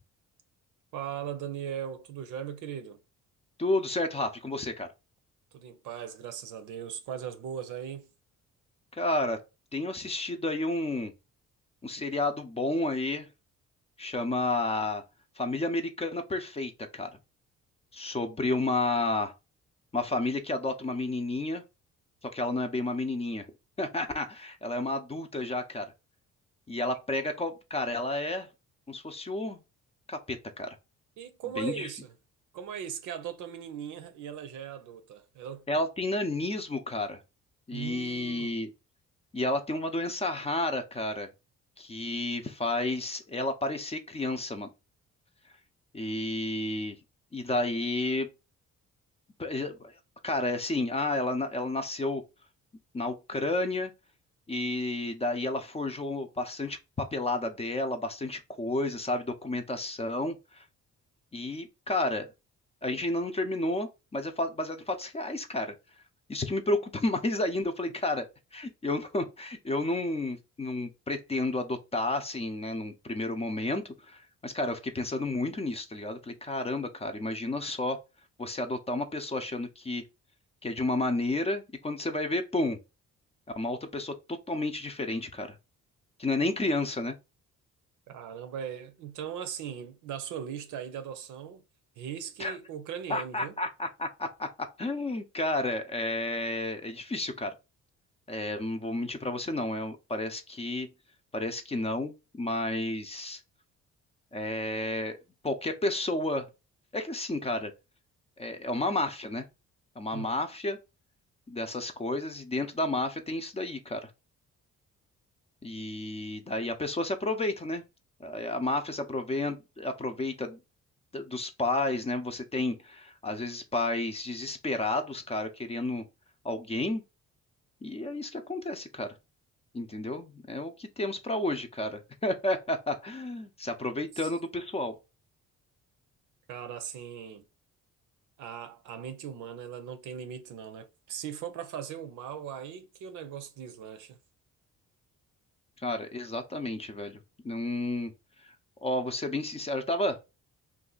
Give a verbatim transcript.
Fala, Daniel. Tudo jóia, meu querido? Tudo certo, Rafa, e com você, cara? Tudo em paz, graças a Deus. Quais as boas aí? Cara, tenho assistido aí um, um seriado bom aí, chama Família Americana Perfeita, cara. Sobre uma, uma família que adota uma menininha, só que ela não é bem uma menininha. Ela é uma adulta já, cara. E ela prega, co- cara, ela é como se fosse o capeta, cara. E como é Bem isso? difícil. Como é isso que adota uma menininha e ela já é adulta? Ela... Ela tem nanismo, cara. Hum, E E ela tem uma doença rara, cara, que faz ela parecer criança, mano. E, e daí, cara, é assim, ah, ela, na- ela nasceu na Ucrânia e daí ela forjou bastante papelada dela, bastante coisa, sabe, documentação. E, cara, a gente ainda não terminou, mas é fa- baseado em fatos reais, cara. Isso que me preocupa mais ainda. Eu falei, cara, eu não, eu não, não pretendo adotar, assim, né, num primeiro momento, mas, cara, eu fiquei pensando muito nisso, tá ligado? Eu falei, caramba, cara, imagina só você adotar uma pessoa achando que, que é de uma maneira e quando você vai ver, pum, é uma outra pessoa totalmente diferente, cara. Que não é nem criança, né? caramba, é. Então, assim, da sua lista aí de adoção, risque o ucraniano, viu? Cara, é, é difícil, cara. É, não vou mentir pra você não, é, parece que parece que não, mas é, qualquer pessoa é que assim, cara, é, é uma máfia, né? É uma Hum. máfia dessas coisas e dentro da máfia tem isso daí, cara. E daí a pessoa se aproveita, né? A a máfia se aproveita, aproveita d- dos pais, né? Você tem às vezes pais desesperados, cara, querendo alguém. E é isso que acontece, cara. Entendeu? É o que temos pra hoje, cara. Se aproveitando do pessoal. Cara, assim, a, a mente humana, ela não tem limite não, né? Se for pra fazer o mal, aí que o negócio deslancha. Cara, exatamente, velho. Não. Ó, vou ser bem sincero. Eu tava.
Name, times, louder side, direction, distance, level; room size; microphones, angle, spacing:
voice 1, 0.9-3.0 5.5-8.1 31.2-32.1 32.5-35.7 37.7-38.6 88.1-91.6 92.0-93.5 110.1-110.4 134.2-134.3 136.5-137.4 138.4-144.2, right 8 dB, 80° right, 0.7 m, -39 dB
voice 2, 3.6-4.9 9.0-9.4 9.7-11.1 11.8-13.3 14.0-15.0 15.4-17.2 17.9-19.3 19.9-21.6 22.2-23.5 23.8-25.9 26.7-28.5 28.9-29.6 30.1-30.8 31.6-31.9 35.7-37.2 37.7-38.7 39.3-41.3 41.8-44.7 45.9-47.0 47.3-48.3 49.4-52.2 52.9-53.9 54.5-60.6 61.3-62.3 62.8-65.7 66.3-78.0 78.4-80.0 80.6-82.8 83.6-85.6 86.2-87.1 92.4-92.6 93.1-97.5 98.3-100.9 101.3-103.4 104.3-105.2 105.4-106.5 106.9-107.7 108.4-109.4 110.0-110.8 111.5-114.1 115.6-117.8 118.2-120.6 121.1-126.0 126.4-127.0 127.8-129.2 129.7-135.0 145.8-147.2 147.4-148.1 148.8-150.2, left 2 dB, 20° left, 0.6 m, -31 dB
2.7 x 2.4 x 3.8 m
cardioid pair, 90°, 30 cm